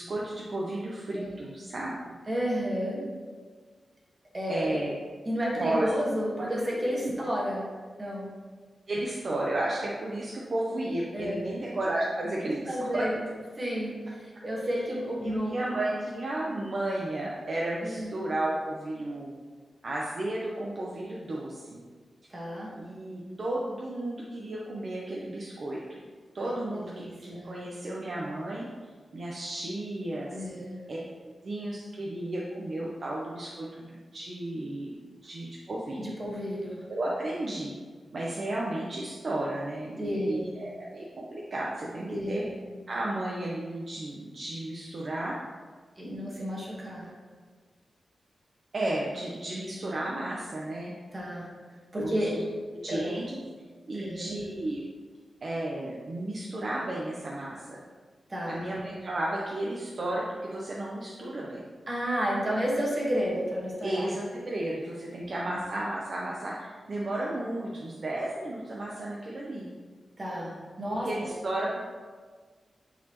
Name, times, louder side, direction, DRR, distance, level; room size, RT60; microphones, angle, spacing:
voice 1, 0.0-2.1 4.5-4.9 5.6-5.9 6.4-6.5 7.0-7.1 8.9-13.1 15.2-19.3 19.8-21.8 22.8-26.0 26.3-28.7 29.1-30.4 30.9-31.0 31.4-35.0 35.2-36.1 36.9-37.7 38.1-42.4 42.9-45.4 48.7-50.9 52.0-52.4 52.8-53.4 53.9-54.8 55.4-57.7 58.5-61.6 63.8-69.7 70.9-71.8, right 1 dB, 45° right, -4 dB, 0.6 m, -33 dB
voice 2, 2.3-3.0 4.3-4.8 5.2-7.7 8.0-8.3 11.1-11.5 12.4-13.2 13.6-15.6 17.8-18.2 22.3-22.7 26.4-27.5 30.3-30.8 36.0-36.8 40.0-40.5 42.1-42.5 46.0-47.1 51.1-51.5 51.9-52.4 52.9-53.0 53.9-54.4 58.3-58.6 61.9-64.1 65.2-65.6 70.2-71.3, equal, 25° right, -4 dB, 1.3 m, -32 dB
8.6 x 4.1 x 2.9 m, 1.5 s
wide cardioid pair, 180°, 0 cm